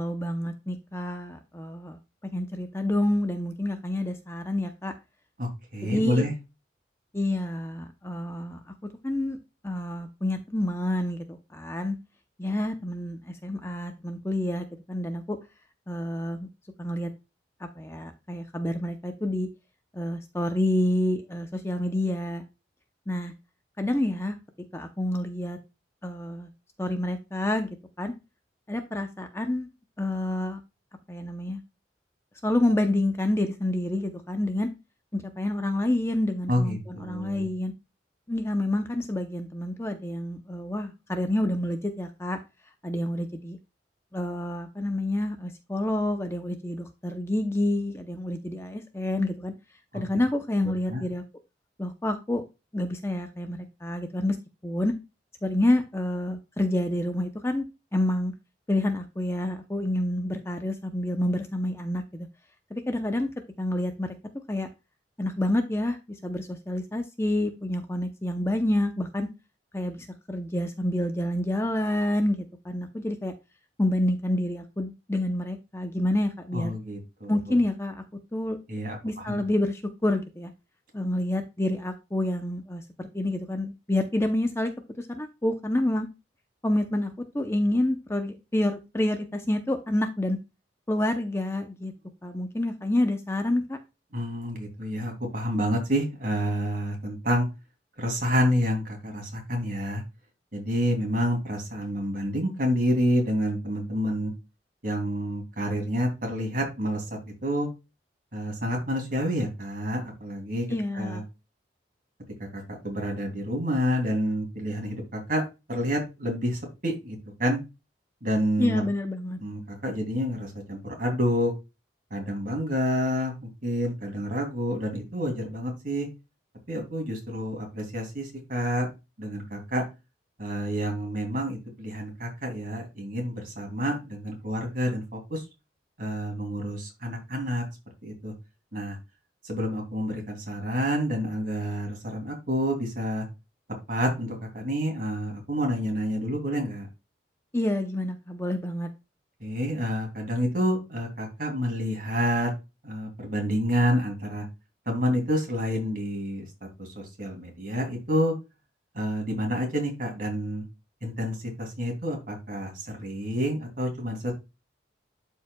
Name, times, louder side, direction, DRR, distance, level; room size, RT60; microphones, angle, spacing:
voice 1, 0.0-4.9 5.8-6.3 7.1-8.7 9.0-9.4 9.6-12.0 12.4-15.4 15.9-16.5 16.8-17.1 17.6-19.5 19.9-22.4 23.1-23.3 23.8-24.4 24.7-25.6 26.0-26.5 26.8-27.7 28.0-28.1 28.7-29.7 30.0-30.6 31.1-31.6 32.4-34.7 35.1-37.7 38.3-42.4 42.8-43.6 44.1-49.5 49.9-51.2 51.8-52.4 52.7-54.4 54.6-54.9 55.4-57.6 57.9-58.3 58.7-62.3 62.7-63.3 63.6-64.2 64.5-64.7 65.2-66.0 66.2-69.3 69.7-73.3 73.8-76.7 77.3-78.0 78.3-78.6 79.0-80.5 80.9-84.7 85.0-86.1 86.6-90.4 90.9-91.9 92.2-93.8 110.7-111.2 118.6-119.4 147.5-148.9, left 1 dB, 15° left, 6 dB, 0.7 m, -28 dB
voice 2, 5.4-6.3 36.5-37.5 49.9-50.0 50.9-51.0 76.5-77.6 78.7-79.4 94.1-97.5 98.0-100.0 100.5-104.3 104.8-107.7 108.3-110.7 110.9-111.2 112.5-117.6 118.2-118.8 119.4-121.5 122.1-123.3 123.6-126.1 126.7-128.9 129.2-129.8 130.4-135.4 136.0-137.6 138.0-138.3 138.7-139.0 139.4-143.2 143.9-146.9 149.4-152.5 152.8-154.4 154.9-158.3 158.9-160.6 161.0-164.3, equal, 50° right, 2 dB, 2.9 m, -28 dB
12.0 x 4.6 x 2.3 m, 0.25 s
head